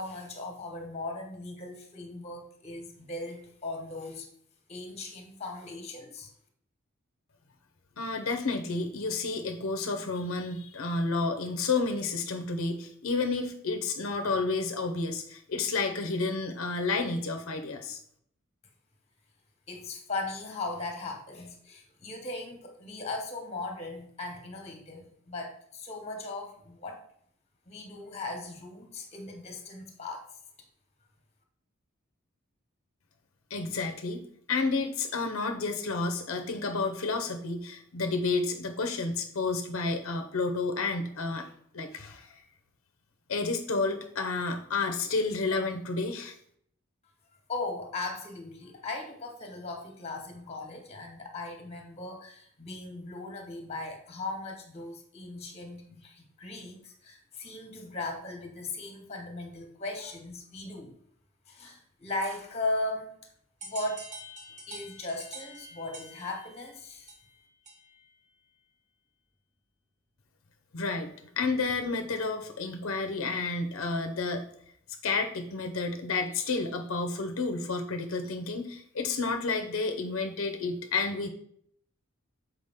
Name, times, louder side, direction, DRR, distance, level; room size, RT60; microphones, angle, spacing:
voice 1, 0.0-4.3 4.7-6.3 19.7-27.0 27.7-30.3 47.5-60.9 61.5-63.2 63.6-64.0 64.7-67.1, left 2 dB, 30° left, 3 dB, 1.3 m, -38 dB
voice 2, 8.0-18.0 33.5-41.5 41.7-42.4 43.3-46.3 70.7-74.5 75.0-81.3, left 3 dB, 85° left, 5 dB, 0.7 m, -31 dB
sound 1, 63.6-68.1, right 1 dB, 35° right, 1.2 m, -46 dB
6.6 x 4.8 x 3.6 m, 0.66 s
head